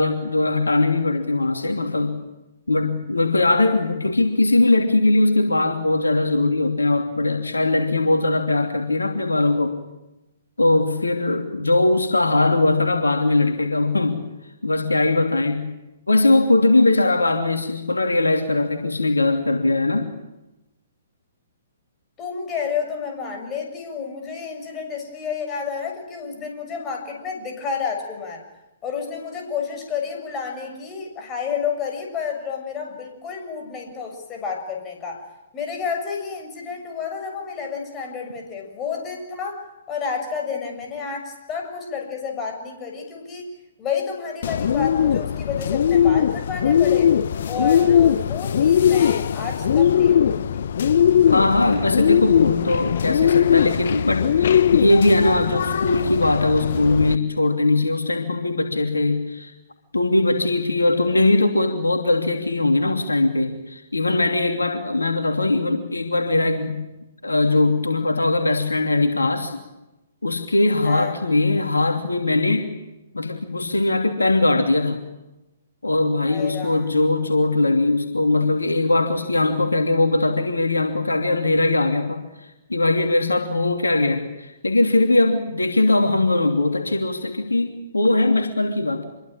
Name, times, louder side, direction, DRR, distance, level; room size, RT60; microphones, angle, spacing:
voice 1, 0.0-2.2 2.7-9.8 10.6-14.2 14.6-15.7 16.1-20.1 51.3-59.5 59.9-66.8 67.2-69.6 70.2-72.7 73.1-75.0 75.8-82.2 82.7-89.0, left 2 dB, 85° left, 5 dB, 2.9 m, -20 dB
voice 2, 22.2-28.4 28.8-35.2 35.5-43.5 43.8-47.1 47.5-50.6 70.8-71.2 76.3-76.8, left 6 dB, 25° left, 3 dB, 6.9 m, -30 dB
Bird, 44.4-57.2, left 9 dB, 60° left, 0.9 m, -19 dB
27.0 x 23.0 x 9.0 m, 0.97 s
figure-of-eight pair, 120°, 0 cm